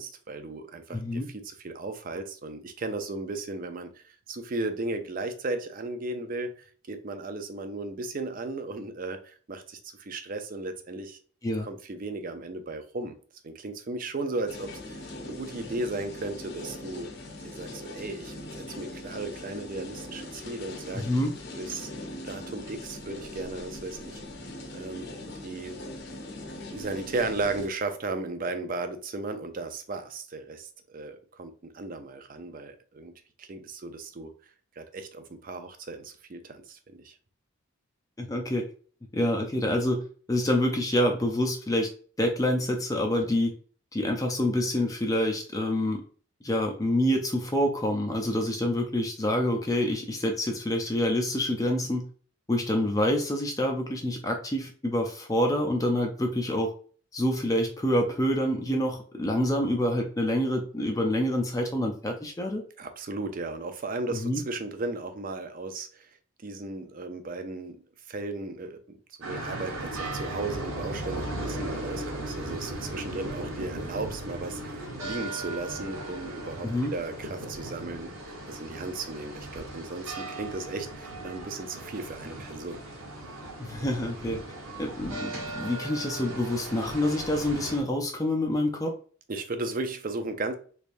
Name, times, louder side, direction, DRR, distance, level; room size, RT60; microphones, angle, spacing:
voice 1, 0.0-11.2 11.6-13.2 13.4-17.1 17.4-18.3 18.7-21.0 21.6-21.9 22.2-24.2 24.7-25.8 26.7-33.1 33.4-34.3 34.8-37.2 62.8-66.1 66.4-67.8 68.1-82.8 89.3-90.5, right 2 dB, 40° right, 8 dB, 0.5 m, -35 dB
voice 2, 0.9-1.3 11.4-11.7 20.9-21.3 38.2-38.7 39.1-40.0 40.3-41.9 42.2-43.5 43.9-46.0 46.4-52.0 52.5-56.7 57.1-62.6 64.2-64.4 76.6-76.9 83.6-84.4 84.8-88.9, left 1 dB, 15° left, 2 dB, 0.4 m, -27 dB
sound 1, 14.5-27.7, left 1 dB, 50° left, 0.7 m, -41 dB
sound 2, 69.2-87.8, right 1 dB, 80° right, 1.2 m, -37 dB
3.3 x 3.3 x 2.5 m, 0.42 s
head